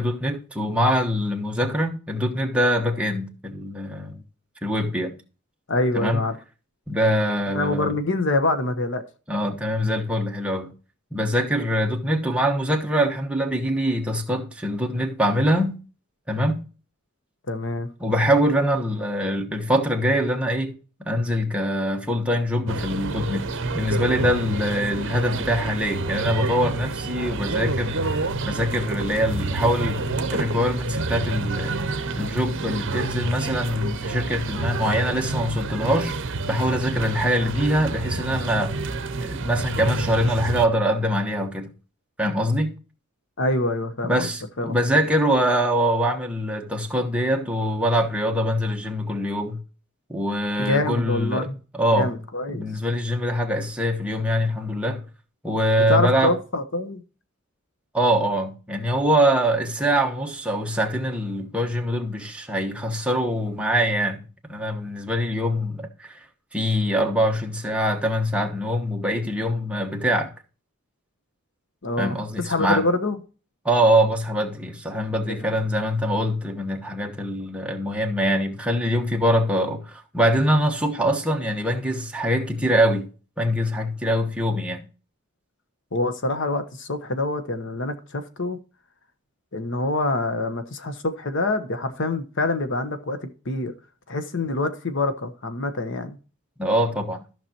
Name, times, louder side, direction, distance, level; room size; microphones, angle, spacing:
voice 1, 0.0-4.2 4.6-5.2 5.9-6.2 6.9-7.9 9.3-10.7 11.1-15.8 16.3-16.6 18.0-30.0 30.3-31.7 32.2-36.2 36.5-38.8 39.2-41.7 42.2-42.7 44.0-49.6 50.1-52.1 52.5-55.0 55.4-56.4 57.9-66.2 66.5-70.3 72.0-72.9 73.6-83.1 83.4-84.9 96.6-97.3, equal, 5° right, 1.1 m, -23 dB
voice 2, 5.7-6.4 7.5-9.0 17.5-17.9 43.4-44.3 44.6-44.7 50.6-51.6 51.9-52.6 55.8-57.0 71.8-73.2 75.3-75.5 85.9-88.6 89.5-93.7 94.1-96.2, left 2 dB, 55° left, 1.1 m, -25 dB
sound 1, 22.7-40.7, right 3 dB, 60° right, 0.8 m, -28 dB
14.0 x 5.9 x 2.9 m
head